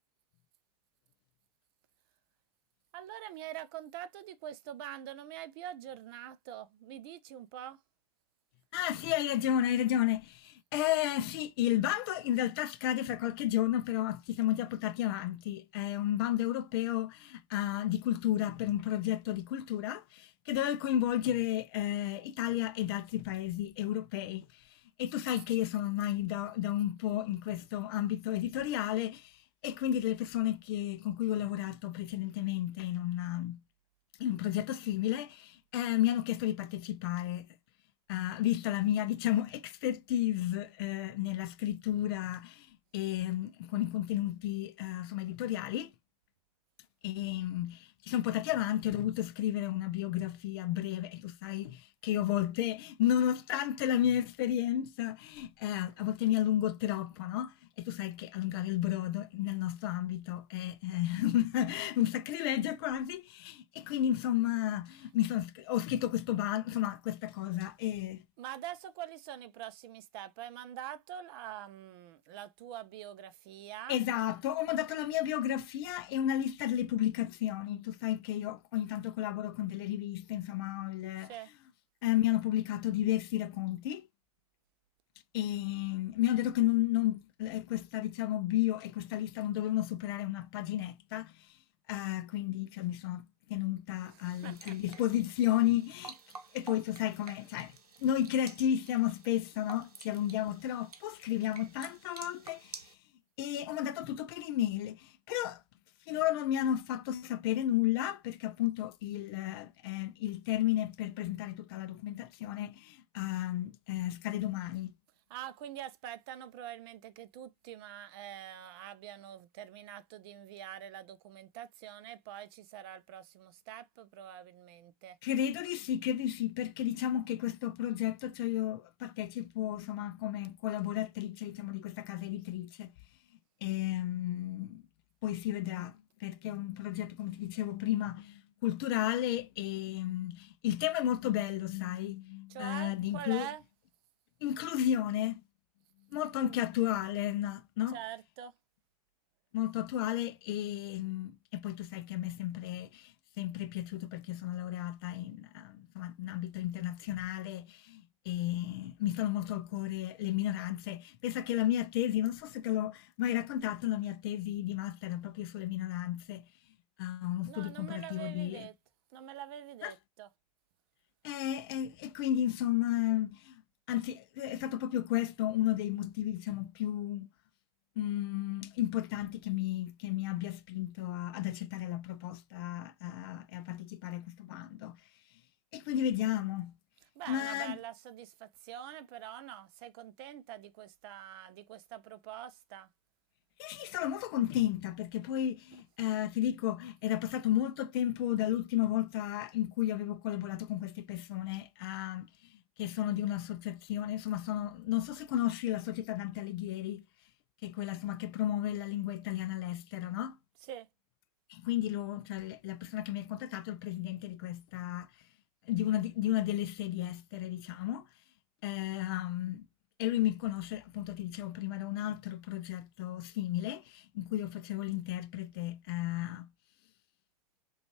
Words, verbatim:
Allora mi hai raccontato di questo bando, non mi hai più aggiornato. Mi dici un po'? Ah sì, hai ragione, hai ragione. Eh, sì, il bando in realtà scade fra qualche giorno, però ci siamo già portati avanti. È un bando europeo eh, di cultura per un progetto di cultura che deve coinvolgere eh, Italia ed altri paesi europei. E tu sai che io sono ormai da, da un po' in questo ambito editoriale e quindi delle persone che- con cui ho lavorato precedentemente in una- in un progetto simile eh, mi hanno chiesto di partecipare, eh, vista la mia, diciamo, expertise eh, nella scrittura e mm, con i contenuti eh, insomma, editoriali. E mm, ci sono portati avanti, ho dovuto scrivere una biografia breve e tu sai che io a volte, nonostante la mia esperienza, eh, a volte mi allungo troppo, no? E tu sai che allungare il brodo nel nostro ambito è eh, un sacrilegio quasi. E quindi insomma mi sono sc- ho scritto questo bando, insomma questa cosa. E Ma adesso quali sono i prossimi step? Hai mandato la, mm, la tua biografia? esatto, ho mandato la mia biografia e una lista delle pubblicazioni. Tu sai che io ogni tanto collaboro con delle riviste, insomma, ho il- Sì. eh, mi hanno pubblicato diversi racconti e mi hanno detto che non- non- eh, questa, diciamo, bio e questa lista non dovevano superare una paginetta, eh, quindi cioè, mi sono tenuta alle tue disposizioni e poi tu sai come, cioè, noi creativi siamo spesso, no? Ci allunghiamo troppo, scriviamo tante volte e ho mandato tutto per email, però finora non mi hanno fatto sapere nulla perché appunto il, eh, il termine per presentare tutta la documentazione ehm, eh, scade domani. Ah, quindi aspettano probabilmente che tutti ma, eh, abbiano terminato di inviare la documentazione e poi ci sarà il prossimo step probabilmente. Credo di sì, credo di sì, perché diciamo che questo progetto, cioè io partecipo insomma come collaboratrice, diciamo, di questa casa editrice. Ehm, poi si vedrà, perché è un progetto, come ti dicevo prima, culturale e mm, il tema è molto bello, sai, Cioè, eh, di qual inclu- è? inclusione, molto anche attuale, no? No? Certo. Molto attuale e, e poi tu sai che a me è sempre, sempre piaciuto perché sono laureata in, eh, insomma, in ambito internazionale e mi stanno molto al cuore le minoranze. Pensa che la mia tesi, non so se te l'ho mai raccontato, la mia tesi di master era proprio sulle minoranze, eh, uno No, studio non me comparativo l'avevi di... detto, non me l'avevi detto. E, e- e quindi insomma, anzi, è stato proprio questo uno dei motivi, diciamo, più mm, importanti che mi, che mi abbia spinto a- ad accettare la proposta, eh, e a partecipare a questo bando. E quindi vediamo. Beh, è una Ma bella soddisfazione, però no, sei contenta di questa, di questa proposta? sì, sì, sono molto contenta perché poi eh, ti dico, era passato molto tempo dall'ultima volta in cui avevo collaborato con queste persone, eh, che sono di un'associazione, insomma, sono, non so se conosci la Società Dante Alighieri, che è quella, insomma, che promuove la lingua italiana all'estero, no? Sì. E quindi lo- cioè, la persona che mi ha contattato è il presidente di questa, di una, di- di una delle sedi estere, diciamo. Ehm, e lui mi conosce, appunto, ti dicevo prima, da un altro progetto simile in cui io facevo l'interprete. eh,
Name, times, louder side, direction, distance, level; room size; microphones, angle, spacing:
voice 1, 2.9-7.8 68.4-74.0 81.2-81.5 94.4-94.8 115.3-125.2 142.5-143.6 146.4-146.6 147.9-148.5 167.5-168.7 169.1-170.3 187.2-192.9 210.6-210.9, right 11 dB, 40° right, 0.5 m, -45 dB
voice 2, 8.7-24.5 25.0-29.3 29.6-33.6 34.2-37.5 38.1-42.7 42.9-45.9 47.0-68.2 73.9-81.4 82.0-84.1 85.3-91.3 91.9-96.1 96.5-102.8 103.4-105.6 106.1-114.9 125.2-132.9 133.6-134.8 135.2-135.9 136.2-143.5 144.4-145.4 146.1-148.0 149.5-153.1 153.4-166.4 167.0-168.7 169.8-169.9 171.2-173.5 173.9-177.3 178.0-185.0 185.7-186.7 187.3-187.8 193.6-202.3 202.8-207.0 207.6-210.4 211.5-215.1 215.7-218.0 218.6-219.7 220.0-226.5, left 12 dB, 40° left, 0.4 m, -33 dB
sound 1, 94.2-102.9, right 5 dB, 70° right, 0.8 m, -51 dB
5.0 x 2.4 x 2.9 m
figure-of-eight pair, 105°, 20 cm